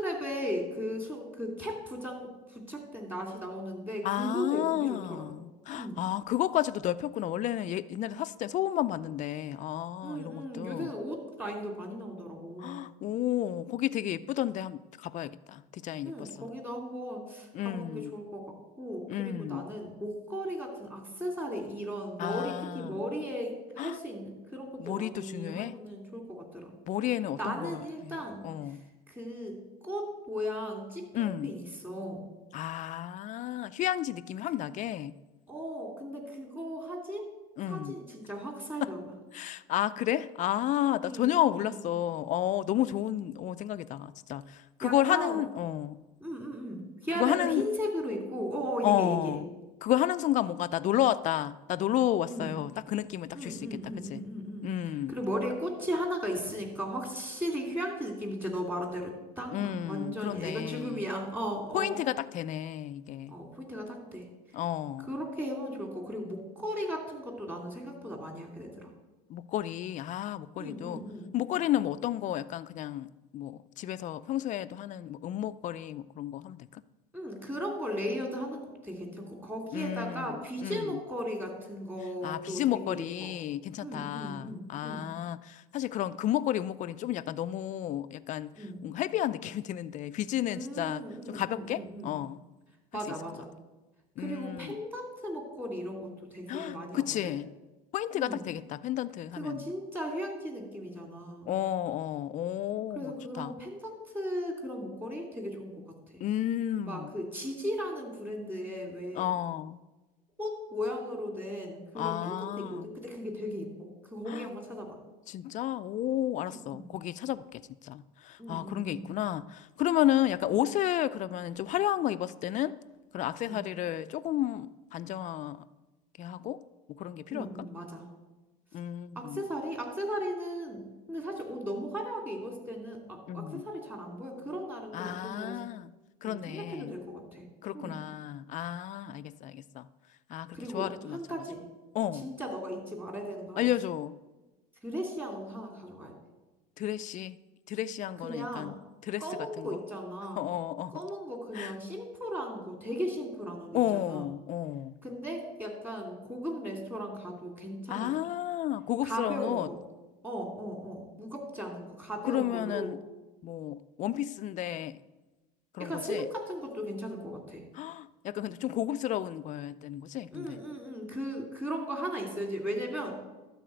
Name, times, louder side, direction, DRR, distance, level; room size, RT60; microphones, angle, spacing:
voice 1, 0.0-5.4 5.7-6.0 10.0-12.8 16.0-18.5 18.7-26.7 27.4-32.3 34.6-34.7 35.5-37.3 37.7-39.1 41.0-41.8 44.8-45.4 46.2-49.4 52.3-52.5 53.3-54.7 55.1-62.0 63.3-64.3 65.0-68.9 70.6-71.3 77.1-83.3 83.8-85.1 88.6-88.9 90.4-92.2 92.9-93.5 94.2-97.3 98.1-98.4 99.4-101.5 102.9-106.2 106.9-109.3 110.4-115.0 116.5-116.9 118.4-119.1 123.5-123.6 127.3-128.1 129.1-135.6 136.2-137.5 137.7-138.0 140.5-141.6 142.2-143.7 144.8-146.1 148.2-148.8 149.2-150.5 150.9-154.2 155.0-158.1 159.0-159.8 160.2-162.9 165.8-167.6 170.3-173.1, equal, 10° right, 1 dB, 2.7 m, -37 dB
voice 2, 4.0-10.9 12.6-16.5 17.5-18.1 19.1-19.7 22.2-23.0 23.8-24.0 24.8-25.8 26.9-28.2 28.4-28.8 31.1-31.5 32.5-35.1 37.6-38.0 38.8-38.9 39.3-46.0 47.2-47.7 48.8-49.5 49.8-53.8 54.1-54.2 54.6-55.1 59.5-61.0 61.7-63.4 64.5-65.1 69.3-71.0 71.3-76.8 79.7-81.0 82.2-88.5 88.8-92.4 94.2-94.7 96.5-97.5 97.9-99.7 101.5-103.5 106.2-107.1 109.2-109.8 111.9-112.9 114.3-114.5 115.3-122.8 123.1-125.6 126.2-126.6 126.9-127.5 128.7-129.4 133.3-133.6 134.9-135.9 136.2-136.9 137.6-139.9 140.3-141.2 141.9-142.3 143.6-144.2 146.8-147.4 147.7-148.7 149.1-149.2 149.6-149.7 150.4-151.0 151.5-151.7 153.7-155.0 157.9-159.7 162.2-163.0 163.4-165.0 165.7-166.2 167.8-170.6, left 12 dB, 40° left, 14 dB, 0.4 m, -32 dB
12.0 x 4.1 x 8.1 m, 1.1 s
supercardioid pair, 105°, 20 cm